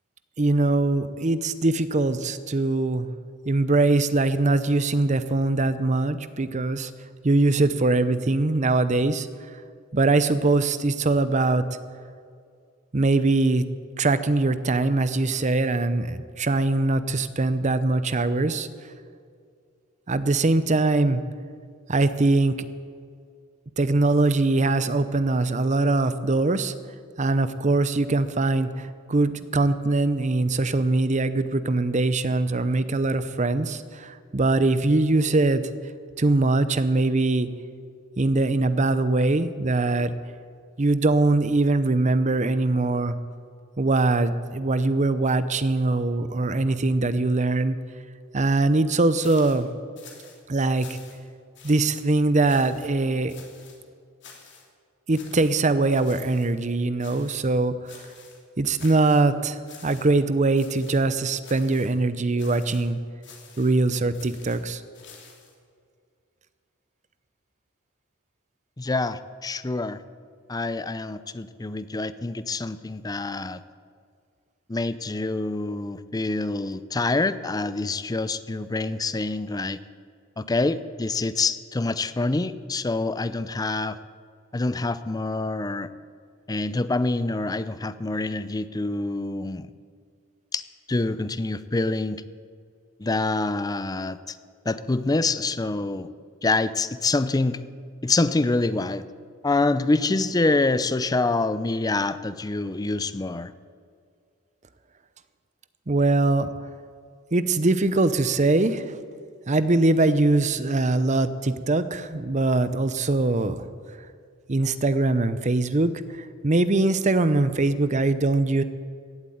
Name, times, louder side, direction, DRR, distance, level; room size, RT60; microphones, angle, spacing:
voice 1, 0.4-3.1 3.5-6.9 7.2-9.3 9.9-11.6 12.9-13.6 14.0-18.7 20.1-21.2 21.9-22.5 23.8-26.7 27.2-35.6 36.2-37.5 38.2-40.1 40.8-43.2 43.8-47.8 48.3-49.7 50.5-51.0 51.6-53.3 55.1-58.0 58.6-63.0 63.6-64.8 105.9-106.5 107.3-109.0 109.5-113.6 114.5-118.6, right 2 dB, 35° right, 13 dB, 0.7 m, -22 dB
sound 1, 49.2-49.7 50.0-50.4 50.8-51.3 51.5-52.0 52.4-52.9 53.3-53.8 54.2-54.7 55.1-55.6 55.9-56.5 57.0-57.5 57.9-58.4 58.8-59.3 59.6-60.2 60.6-61.1 61.4-61.9 62.4-62.9 63.2-63.8 64.1-65.5, left 6 dB, 60° left, 2.8 m, -49 dB
voice 2, 68.8-70.0 70.5-73.6 74.7-79.8 80.4-84.0 84.5-85.9 86.5-89.7 90.5-90.6 90.9-92.2 93.0-94.4 94.6-96.1 96.4-97.7 98.0-99.0 99.4-103.5, left 2 dB, 20° left, 14 dB, 0.5 m, -26 dB
16.0 x 8.1 x 9.2 m, 2.2 s
head